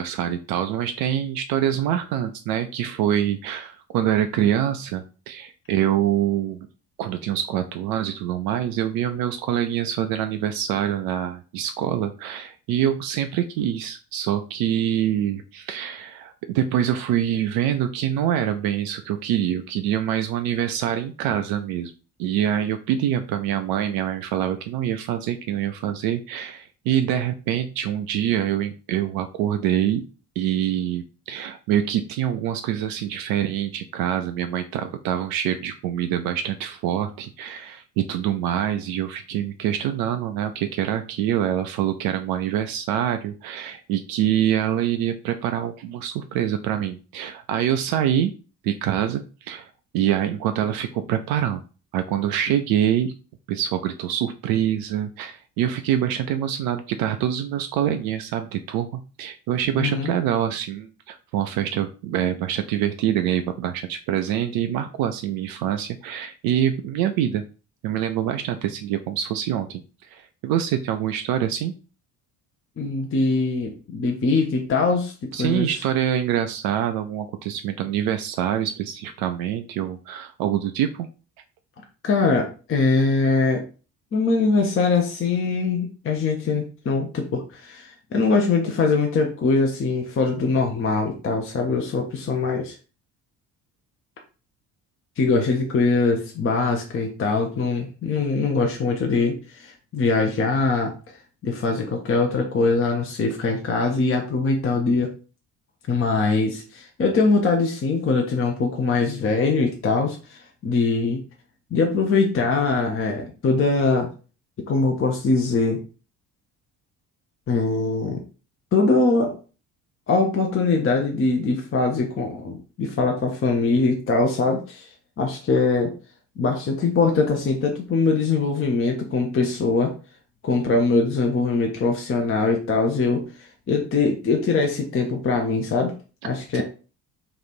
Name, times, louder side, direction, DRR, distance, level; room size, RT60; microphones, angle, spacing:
voice 1, 0.0-6.7 7.0-21.9 22.2-30.0 30.4-48.3 48.6-51.6 51.9-53.1 53.5-67.4 67.8-71.7 75.3-81.1 136.5-136.6, right 10 dB, 50° right, 8 dB, 0.4 m, -25 dB
voice 2, 59.8-60.1 72.8-75.1 75.4-75.7 82.0-83.6 84.1-92.7 95.2-100.9 101.4-105.1 105.9-111.2 111.7-114.1 114.7-115.8 117.5-118.2 118.7-119.3 120.1-124.9 125.2-125.9 126.4-129.9 130.4-133.2 133.7-135.9 136.2-136.6, left 3 dB, 25° left, 2 dB, 0.7 m, -22 dB
3.0 x 2.4 x 4.2 m, 0.35 s
figure-of-eight pair, 50°, 48 cm